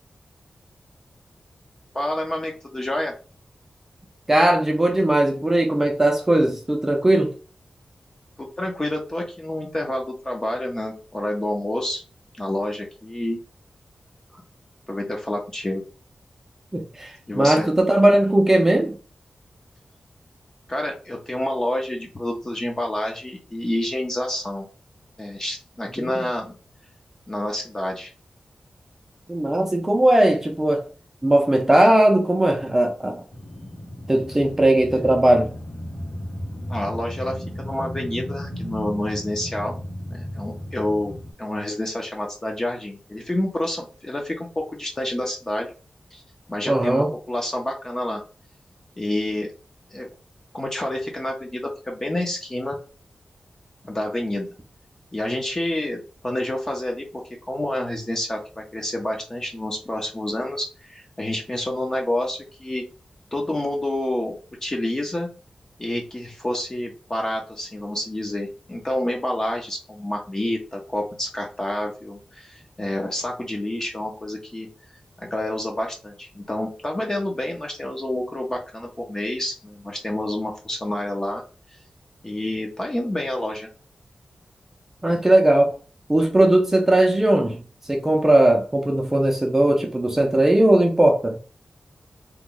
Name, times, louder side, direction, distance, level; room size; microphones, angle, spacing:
voice 1, 1.9-3.1 8.4-12.0 12.4-13.4 14.9-15.8 17.3-17.7 20.7-24.7 25.2-26.5 27.3-28.1 36.7-39.8 40.1-45.7 46.1-46.2 46.5-48.2 49.0-49.5 49.9-50.1 50.5-52.8 53.8-54.5 55.1-62.8 63.3-64.3 64.6-65.3 65.8-74.7 75.2-81.4 82.2-83.7, left 1 dB, 25° left, 0.6 m, -28 dB
voice 2, 4.3-7.3 16.7-19.0 29.3-30.9 31.2-33.2 34.1-35.5 46.7-47.1 85.0-85.7 86.1-87.6 87.9-91.4, right 1 dB, 15° right, 0.5 m, -18 dB
Denver Sculpture Pegasus, 33.3-41.3, equal, 75° left, 1.5 m, -34 dB
3.0 x 2.2 x 3.7 m
wide cardioid pair, 140°, 2 cm